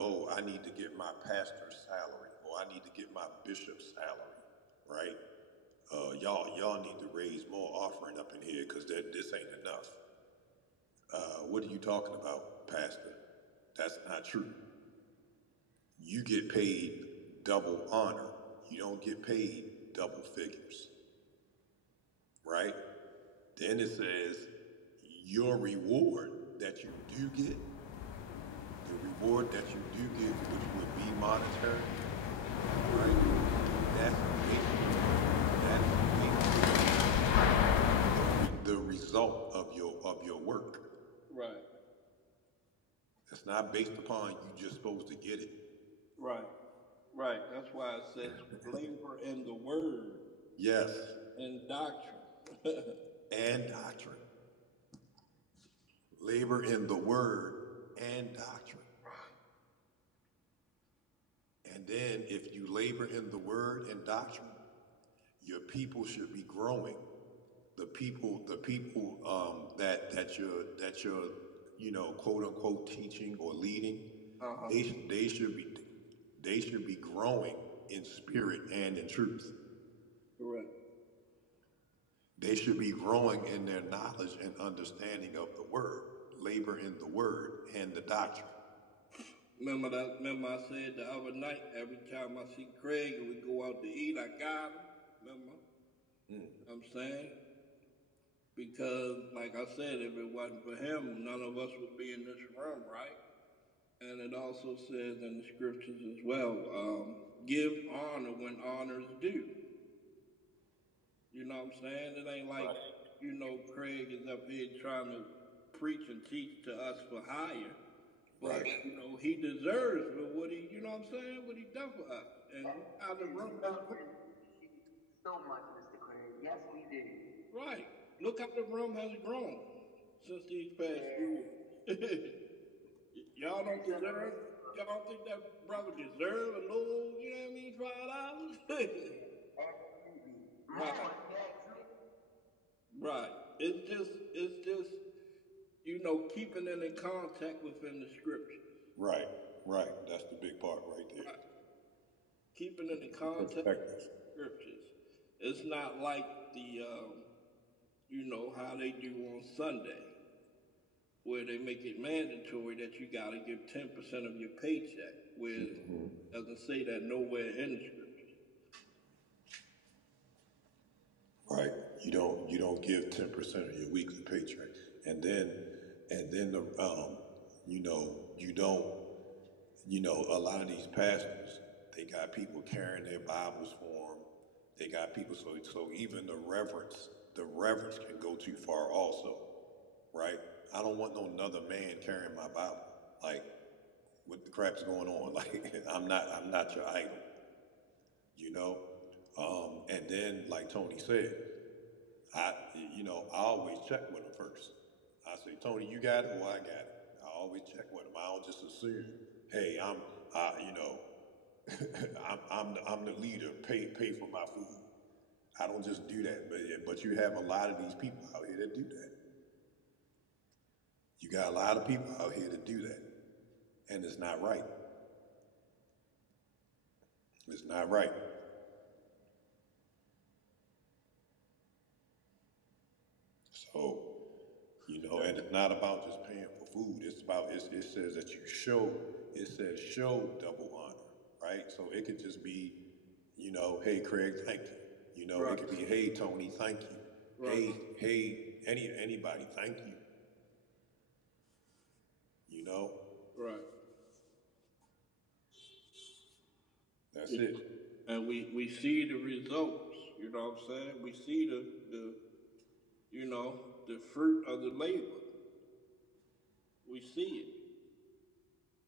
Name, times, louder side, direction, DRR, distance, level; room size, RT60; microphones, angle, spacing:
voice 1, 0.0-4.3 4.9-5.1 5.9-9.8 11.1-12.4 12.7-13.1 13.7-14.5 16.0-16.9 17.3-18.3 18.7-19.6 19.9-20.9 22.4-22.7 23.6-24.5 25.0-26.3 26.6-27.6 28.8-31.9 32.9-33.2 33.9-35.2 35.6-37.0 38.0-40.6 43.3-45.5 48.2-48.8 50.6-51.2 53.3-54.2 56.1-57.5 58.0-58.8 61.6-64.5 65.4-67.0 67.8-71.3 71.8-74.0 74.7-75.6 76.4-77.6 77.9-79.5 82.4-86.0 86.3-88.4 96.3-96.5 112.6-112.9 118.4-118.8 149.0-149.3 149.7-151.3 153.4-153.8 165.6-166.1 168.7-168.8 169.5-169.6 171.5-171.7 172.0-175.5 176.1-177.2 177.7-178.8 179.8-181.6 181.9-184.2 184.8-187.1 187.4-189.4 190.1-190.4 190.7-192.8 193.2-193.4 194.3-197.2 198.4-198.8 199.3-201.3 202.3-204.7 205.2-206.8 207.2-209.2 209.5-210.0 210.3-211.0 211.7-214.8 215.5-219.1 221.2-223.0 223.9-224.6 227.5-228.1 233.5-234.0 234.9-236.5 236.7-239.0 239.3-241.0 241.4-242.7 243.4-244.7 245.2-247.0 247.4-250.0 252.5-252.9 257.1-257.5, right 7 dB, 65° right, 7 dB, 0.9 m, -38 dB
sound 1, 26.9-38.5, left 7 dB, 90° left, 0.8 m, -32 dB
voice 2, 41.3-41.6 46.2-46.5 47.1-50.2 51.4-53.0 55.6-55.7 59.0-59.3 74.4-74.7 80.4-80.7 89.1-94.8 95.2-95.6 96.7-97.3 98.6-103.1 104.0-109.5 111.3-112.7 113.2-115.2 115.7-117.7 118.4-122.2 122.5-123.7 127.5-127.9 128.2-129.6 130.2-131.5 131.9-132.3 133.1-134.3 134.7-139.2 140.7-141.1 142.9-143.3 143.6-145.0 145.8-148.6 151.1-151.4 152.5-153.6 154.4-154.8 155.4-156.3 156.5-157.2 158.1-160.1 161.2-165.8 166.3-168.1 234.8-234.9 235.2-235.3 245.3-245.6 247.4-247.6 253.3-253.6 255.5-256.2 257.3-257.4 258.1-262.1 263.1-263.6 263.9-265.2 266.9-267.4, right 1 dB, ahead, 3 dB, 1.3 m, -41 dB
voice 3, 123.2-124.1 124.6-124.8 125.2-127.2 130.8-131.4 132.8-132.9 133.6-134.3 134.6-134.8 135.7-136.1 139.0-139.1 139.6-139.7 140.0-141.8, left 2 dB, 65° left, 0 dB, 2.3 m, -46 dB
23.0 x 19.0 x 2.7 m, 2.2 s
cardioid pair, 85°, 42 cm